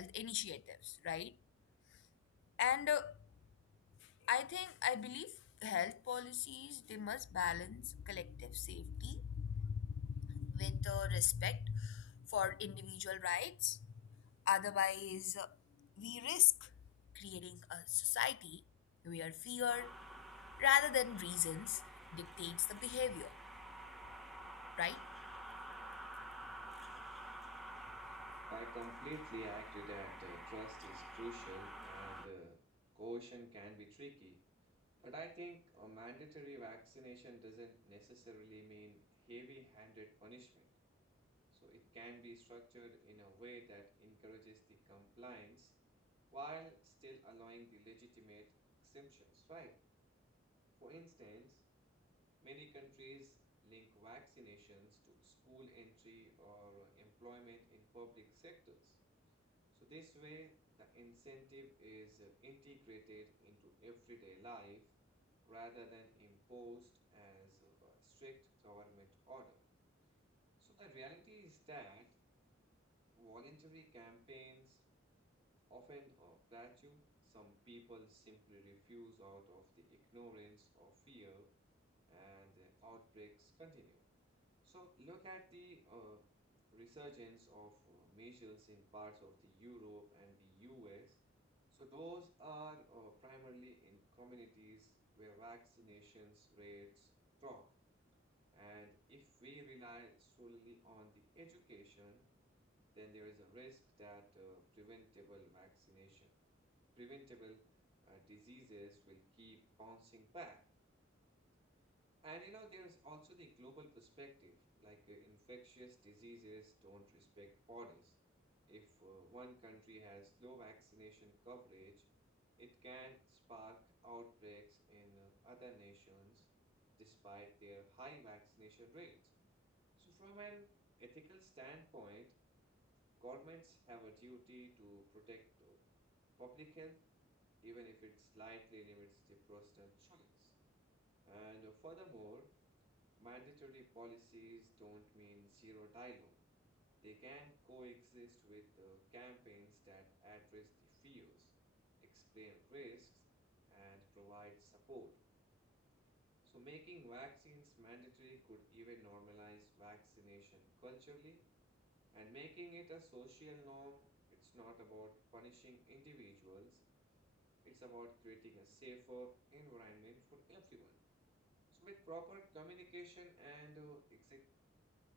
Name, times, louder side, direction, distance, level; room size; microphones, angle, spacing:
voice 1, 0.0-1.4 2.6-3.2 4.2-13.8 14.5-15.6 16.0-16.7 17.2-18.6 19.0-19.9 20.6-21.8 22.1-23.4 24.8-25.0, left 10 dB, 65° left, 0.3 m, -37 dB
sound 1, 19.7-32.3, right 1 dB, ahead, 2.1 m, -51 dB
voice 2, 28.5-32.6 32.9-34.4 35.0-40.7 41.6-45.7 46.3-48.5 48.8-49.8 50.8-51.6 52.4-53.4 53.6-59.0 59.8-64.9 65.4-69.6 70.6-72.1 73.1-74.8 75.7-81.5 82.1-84.0 84.6-86.3 86.7-91.2 91.8-97.1 97.4-97.7 98.5-102.3 102.9-106.3 107.0-107.7 108.1-110.6 112.2-118.1 118.7-122.0 122.6-126.5 127.0-129.2 130.0-130.7 131.0-132.3 133.2-135.8 136.4-137.0 137.6-140.5 141.3-142.5 143.2-146.3 147.0-151.5 152.1-153.1 153.7-155.1 156.5-161.4 162.1-164.1 164.4-166.8 167.6-170.9 171.7-174.4, right 2 dB, 30° right, 2.5 m, -56 dB
14.0 x 6.4 x 3.0 m
head